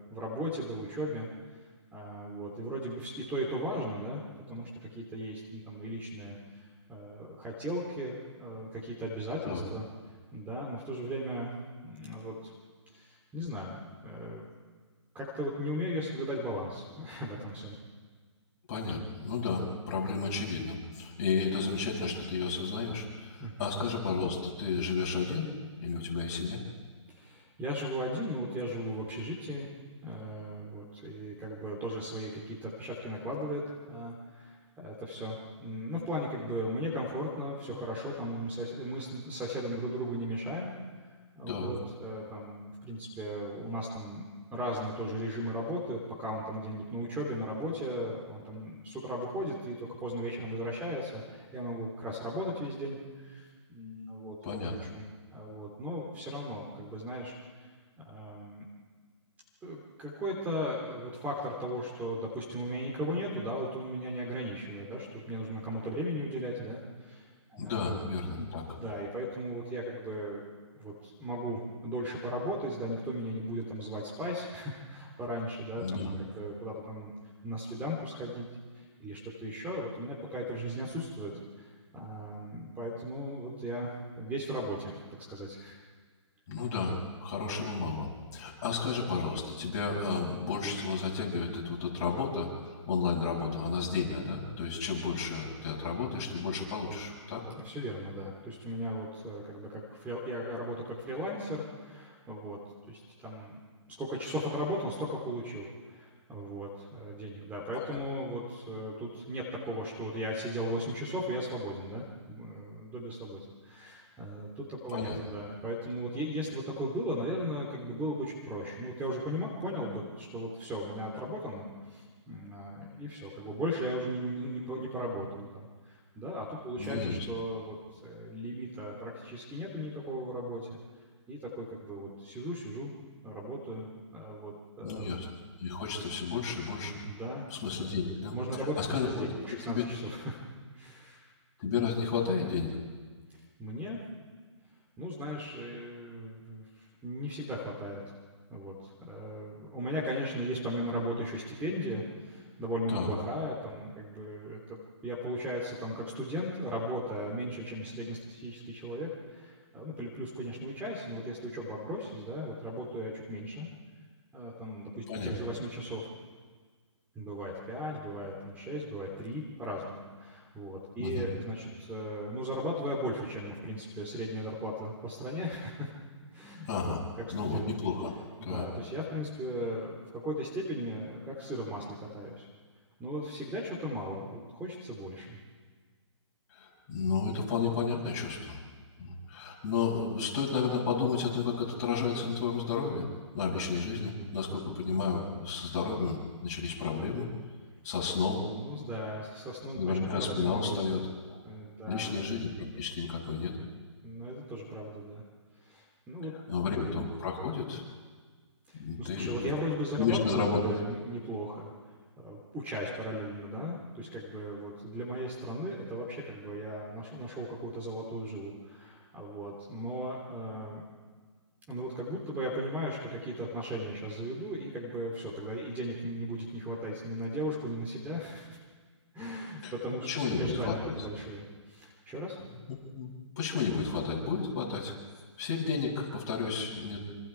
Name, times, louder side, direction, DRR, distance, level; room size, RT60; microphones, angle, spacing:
voice 1, 0.1-1.3 1.9-4.2 4.5-9.8 10.3-11.5 11.8-12.5 12.9-14.5 15.1-17.8 23.4-23.7 27.1-29.7 30.0-40.8 41.3-54.4 54.7-55.0 55.3-57.3 57.6-57.7 58.0-58.7 59.6-67.2 67.5-67.9 68.4-70.4 70.7-77.1 77.4-78.5 78.7-85.0 85.3-85.8 97.6-102.6 102.9-103.6 104.0-130.8 131.3-132.9 133.2-135.2 137.0-138.0 138.3-140.4 140.7-141.2 143.6-144.0 145.0-146.7 147.0-148.0 148.5-163.7 164.3-166.1 167.1-175.9 176.3-176.7 177.4-177.7 178.4-182.5 183.0-185.4 198.5-200.8 201.4-202.3 204.0-205.2 205.6-206.4 206.6-206.9 208.7-211.7 212.2-220.8 221.7-228.6 229.1-232.4, equal, 10° right, -3 dB, 3.1 m, -37 dB
voice 2, 18.7-25.5 25.8-26.6 41.5-41.7 54.4-54.7 67.6-68.8 75.8-76.1 86.5-97.4 107.7-108.0 114.9-115.2 126.8-127.2 134.8-135.3 135.6-137.0 137.5-139.3 139.7-139.8 141.6-142.8 152.9-153.1 165.1-165.3 171.0-171.2 176.7-177.0 177.3-178.1 178.4-178.7 186.5-188.6 189.0-193.1 193.3-197.3 197.8-198.5 199.7-201.0 201.3-201.4 201.9-202.5 202.8-203.5 206.5-207.8 208.8-209.5 209.9-210.6 229.6-229.7 230.0-230.9 232.7-234.9 235.4-237.0, left 5 dB, 35° left, -2 dB, 7.0 m, -32 dB
27.5 x 26.0 x 4.6 m, 1.5 s
hypercardioid pair, 155°, 16 cm